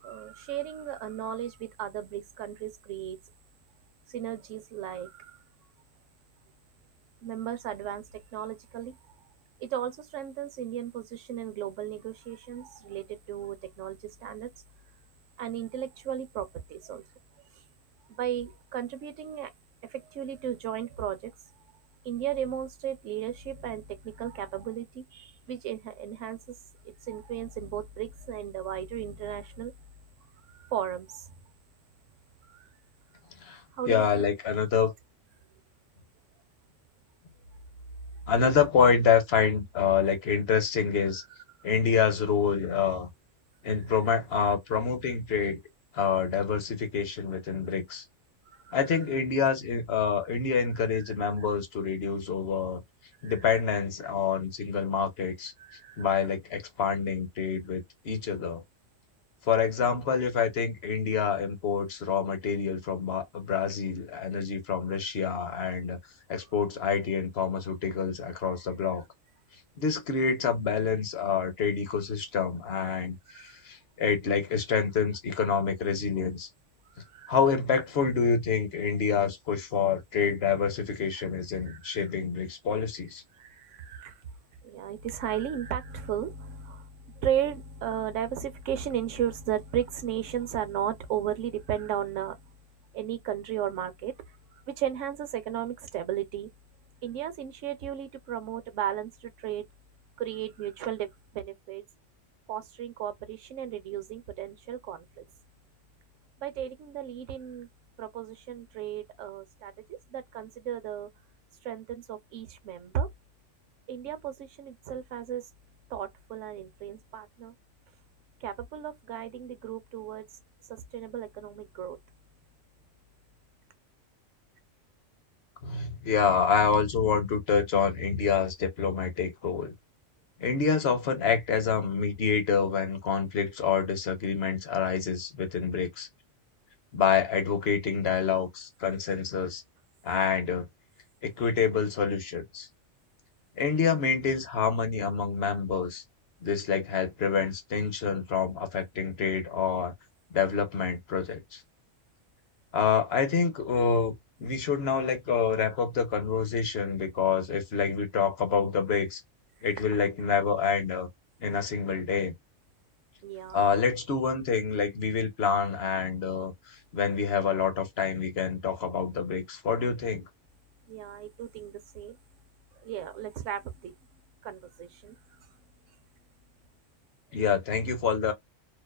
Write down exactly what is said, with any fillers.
Uh, sharing uh, knowledge with other BRICS countries creates synergies like members advance technologically. It also strengthens Indian position in global negotiations related to technology standards and intellectually properties also. By contributing effectively to joint projects, India demonstrates leadership and technical capability, which enha- enhances its influence in both BRICS and the wider international forums. How do you Yeah, think? like another another point I find uh, like interesting is India's role uh, in promo uh, promoting trade uh, diversification within BRICS. I think India's uh, India encouraged members to reduce over dependence on single markets by like expanding trade with each other. For example, if I think India imports raw material from Ba- Brazil, energy from Russia, and exports I T and pharmaceuticals across the bloc, this creates a balanced uh, trade ecosystem and it like strengthens economic resilience. How impactful do you think India's push for trade diversification is in shaping BRICS policies? Yeah, it is highly impactful. Trade uh, diversification ensures that BRICS nations are not overly dependent on uh, any country or market, which enhances economic stability. India's initiative to promote balanced trade create mutual de- benefits, fostering cooperation and reducing potential conflicts. By taking the lead in proposition trade uh, strategies that consider the strengths of each member, India positions itself as a thoughtful and influenced partner, capable of guiding the group towards sustainable economic growth. Yeah, I also want to touch on India's diplomatic role. India's often act as a mediator when conflicts or disagreements arises within BRICS by advocating dialogues, consensus, and uh, equitable solutions. India maintains harmony among members. This like help prevents tension from affecting trade or development projects. Uh, I think uh, we should now like uh, wrap up the conversation because if like we talk about the breaks, it will like never end uh, in a single day. Yeah, Uh, let's do one thing, like we will plan and uh, when we have a lot of time, we can talk about the breaks. What do you think? yeah, I do think the same. Yeah, let's wrap up the conversation. Yeah, thank you for the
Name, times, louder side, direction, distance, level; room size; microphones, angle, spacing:
voice 1, 0.0-3.2 4.1-5.4 7.2-9.0 9.6-14.5 15.4-17.0 17.5-17.6 18.1-19.5 19.8-21.3 22.0-26.6 26.8-29.7 30.5-31.3 32.5-32.7 33.7-34.3 41.6-41.7 48.5-48.8 50.9-51.5 53.2-53.4 55.6-56.1 72.8-72.9 73.3-73.6 76.9-77.3 81.1-81.2 81.6-82.0 83.3-84.2 84.6-92.5 92.9-94.1 94.5-96.5 97.0-99.7 100.2-101.8 102.5-105.2 106.4-107.7 108.0-109.7 110.1-111.1 111.6-113.1 113.9-115.5 115.9-117.5 118.4-120.2 120.7-122.0 163.2-163.8 170.9-172.2 172.8-173.9 174.4-175.2, right 10 dB, 90° right, 1.0 m, -35 dB
voice 2, 33.9-34.9 38.3-41.2 41.6-43.1 43.6-45.6 45.9-48.0 48.7-52.8 53.2-55.5 56.0-58.6 59.4-66.0 66.3-69.0 69.8-76.5 77.3-83.2 125.6-129.7 130.4-136.1 136.9-139.6 140.0-140.7 141.2-142.7 143.6-146.0 146.4-149.9 150.3-151.6 152.7-154.1 154.4-159.2 159.6-161.1 161.4-162.3 163.5-170.2 177.3-178.3, left 6 dB, 60° left, 0.9 m, -27 dB
2.5 x 2.3 x 2.2 m
omnidirectional pair, 1.3 m